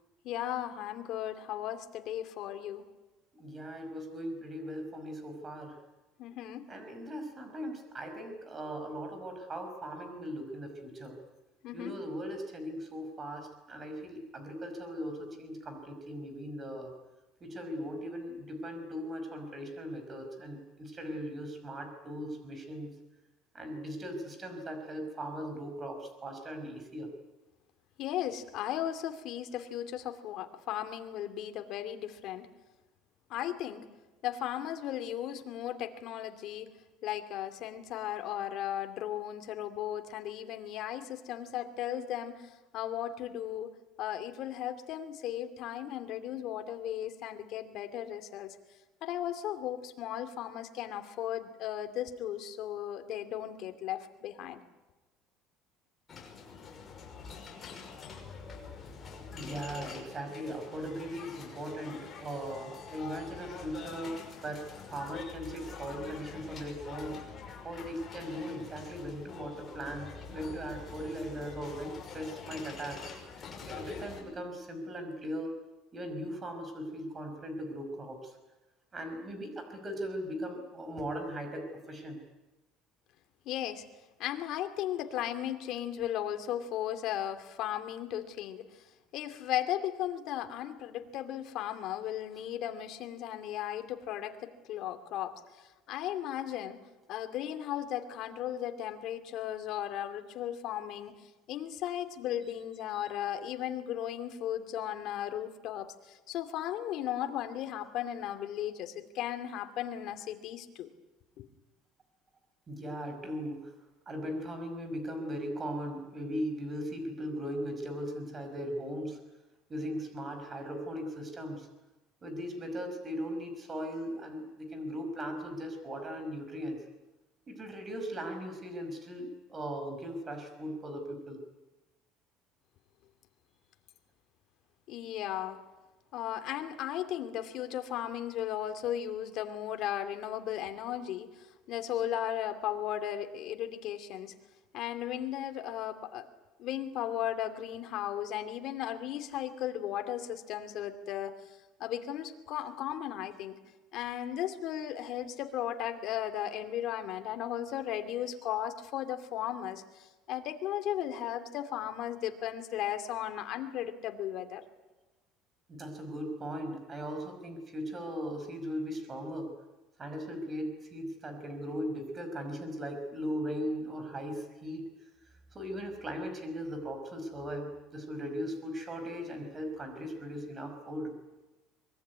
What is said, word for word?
Yeah, I'm good. How was the day for you? Yeah, it was going pretty well for me so far. Mm-hmm. And Indra, sometimes I think uh, a lot about how farming will look in the future. You know, the Mm-hmm. world is changing so fast, and I feel agriculture will also change completely. Maybe in the future, we won't even depend too much on traditional methods, and instead, we'll use smart tools, machines, and digital systems that help farmers grow crops faster and easier. Yes, I also feel the futures of wa- farming will be the very different. I think the farmers will use more technology like a sensor or uh, drones, robots, and even A I systems that tells them uh, what to do. Uh, it will help them save time and reduce water waste and get better results. But I also hope small farmers can afford uh, these tools so they don't get left behind. Yeah, exactly. Affordability is important. Uh, I imagine a future where farmers can check soil conditions on their phone, or they can know exactly when to water plants, when to add fertilizers, or when pests might attack. If everything becomes simple and clear, even new farmers will feel confident to grow crops. And maybe agriculture will become a modern high-tech profession. Yes, and I think the climate change will also force uh, farming to change. If weather becomes the unpredictable, farmer will need a machines and A I to protect the clo- crops. I imagine a greenhouse that controls the temperatures or a ritual farming inside buildings or uh, even growing foods on uh, rooftops. So farming may not only happen in our villages; it can happen in our cities too. Yeah, true. Urban farming may become very common. Maybe we will see people growing vegetables inside their homes using smart hydroponic systems. With these methods, they don't need soil and they can grow plants with just water and nutrients. It will reduce land usage and still uh, give fresh food for the people. Yeah, uh, and I think the future farmings will also use the more uh, renewable energy, the solar uh, powered uh, irrigations, and wind, uh, p- wind powered uh, greenhouse, and even uh, recycled water systems with uh, uh, becomes co- common. I think, and this will helps to protect uh, the environment and also reduce cost for the farmers. Uh, technology will help the farmers depends less on unpredictable weather. That's a good point. I also think future seeds will be stronger. Scientists will create seeds that can grow in difficult conditions like low rain or high heat. So even if climate changes, the crops will survive. This will reduce food shortage and help countries produce enough food.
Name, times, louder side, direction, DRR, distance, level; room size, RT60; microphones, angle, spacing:
voice 1, 0.2-2.8 6.2-6.6 11.6-11.9 28.0-32.5 33.3-33.8 34.2-36.7 37.0-48.6 49.0-54.6 83.5-83.8 84.2-88.8 89.1-95.3 95.9-96.8 97.1-101.1 101.5-110.9 111.4-111.5 134.9-135.6 136.1-144.3 144.7-146.2 146.6-151.4 151.8-153.6 153.9-164.6, left 11 dB, 55° left, 7 dB, 2.6 m, -36 dB
voice 2, 3.3-5.8 6.7-11.2 11.7-16.9 17.4-22.9 23.5-27.1 59.3-67.2 67.6-73.0 73.6-75.6 75.9-78.3 78.9-82.2 102.9-103.0 112.7-113.7 114.1-119.2 119.7-121.7 122.2-126.8 127.5-131.4 165.7-169.5 170.0-174.9 175.5-181.1, equal, 20° right, 6 dB, 5.4 m, -38 dB
sound 1, 56.1-74.2, left 5 dB, 25° left, 6.0 m, -45 dB
23.5 x 23.0 x 9.6 m, 1.1 s
cardioid pair, 150°, 0 cm